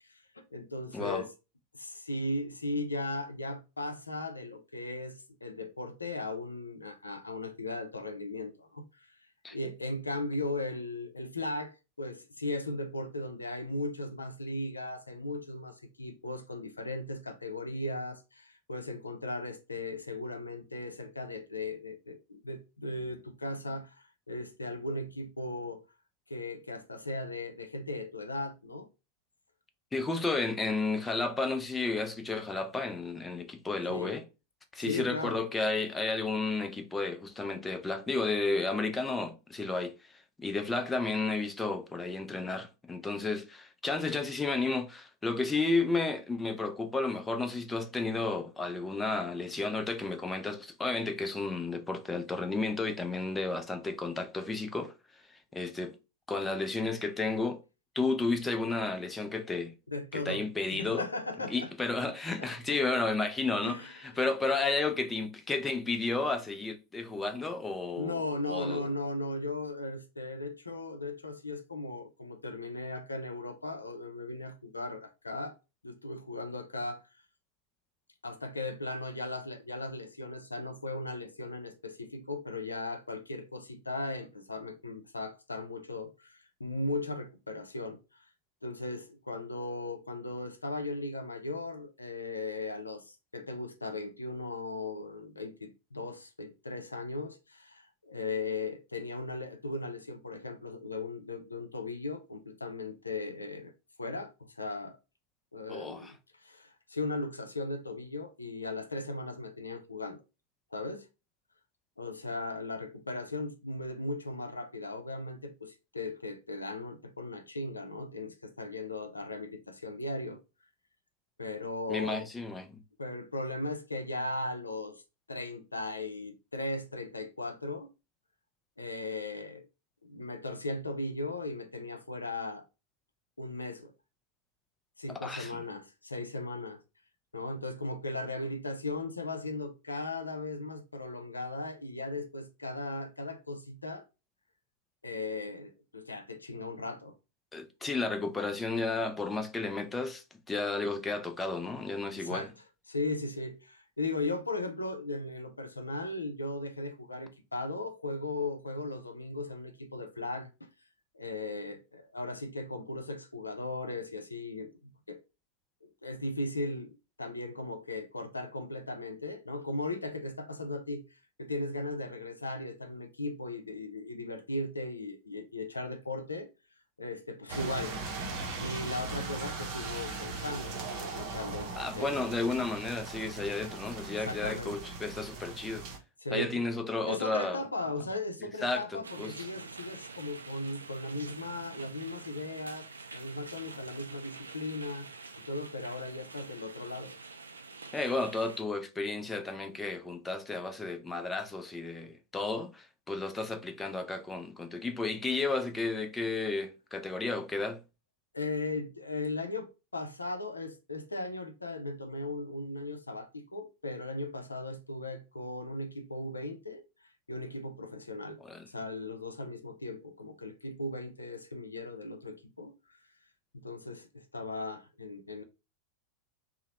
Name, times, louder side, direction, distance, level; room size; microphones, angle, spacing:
voice 1, 0.1-1.3 1.7-8.8 9.5-25.8 26.3-28.9 33.9-34.2 34.9-35.4 59.9-60.4 60.7-61.7 62.4-62.5 62.9-63.0 63.6-63.9 67.9-75.5 75.8-77.0 78.2-88.2 88.6-103.7 104.0-105.0 105.5-106.2 106.4-110.2 110.7-111.1 112.0-120.4 121.4-122.3 123.0-125.0 125.3-127.9 128.8-129.7 130.0-132.6 133.4-133.9 135.0-136.8 137.3-144.0 145.0-147.1 152.2-152.5 152.9-160.7 161.1-165.2 165.8-176.5 177.0-177.9 178.6-180.7 181.0-182.5 184.1-184.8 186.2-186.6 187.0-192.9 193.1-195.1 195.5-197.2 208.3-216.8 217.3-222.7 223.5-225.4, left 2 dB, 80° left, 0.4 m, -37 dB
voice 2, 0.9-1.2 9.4-9.6 29.9-34.2 34.7-54.9 55.5-56.0 56.3-57.6 58.0-59.7 60.1-61.1 61.5-68.2 68.5-68.8 105.7-106.1 121.9-122.8 135.1-135.6 147.5-152.5 181.8-185.9 186.3-187.6 188.6-189.3 197.9-207.8 218.4-218.7, left 3 dB, 10° left, 0.4 m, -32 dB
sound 1, 177.5-186.0, right 3 dB, 40° right, 0.7 m, -39 dB
sound 2, 189.0-198.6, right 4 dB, 75° right, 0.3 m, -47 dB
2.8 x 2.0 x 2.9 m
figure-of-eight pair, 90°, 0 cm